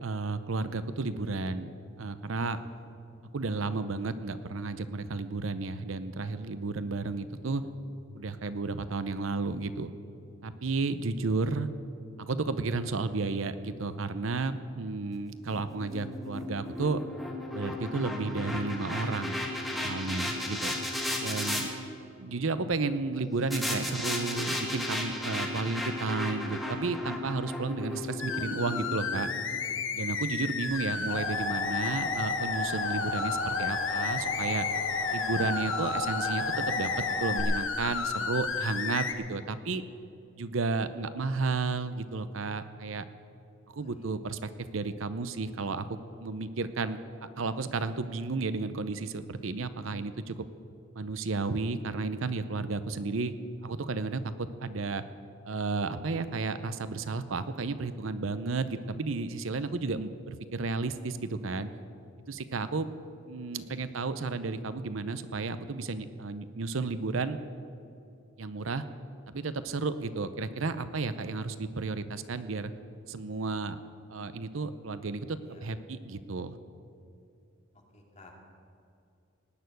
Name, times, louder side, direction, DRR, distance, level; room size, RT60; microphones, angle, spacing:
voice 1, 0.0-1.7 2.0-2.6 3.3-7.6 8.1-9.9 10.4-11.7 12.2-17.0 17.5-19.4 19.8-20.8 21.2-21.7 22.2-29.3 30.0-34.7 35.1-36.9 37.2-39.8 40.4-43.0 43.7-47.0 47.4-50.3 51.0-53.3 53.6-55.0 55.5-61.7 62.3-62.9 63.3-67.4 68.4-68.8 69.3-72.7 73.1-73.8 74.1-76.6, right 3 dB, 75° right, 12 dB, 0.7 m, -32 dB
voice 2, 2.4-2.9 6.9-7.2 7.6-7.8 10.9-11.1 17.9-18.0 22.1-22.3 27.7-28.0 35.6-35.9 43.7-44.1 56.2-56.4 63.6-63.8 75.4-75.7 77.9-78.3, left 2 dB, 35° left, 0 dB, 2.4 m, -56 dB
sound 1, 15.5-21.6 23.5-29.7, left 1 dB, ahead, 1.8 m, -35 dB
sound 2, 28.2-39.1, left 6 dB, 70° left, 1.2 m, -32 dB
sound 3, 30.7-37.4, left 1 dB, 90° left, 3.1 m, -34 dB
18.5 x 6.8 x 9.4 m, 2.6 s
head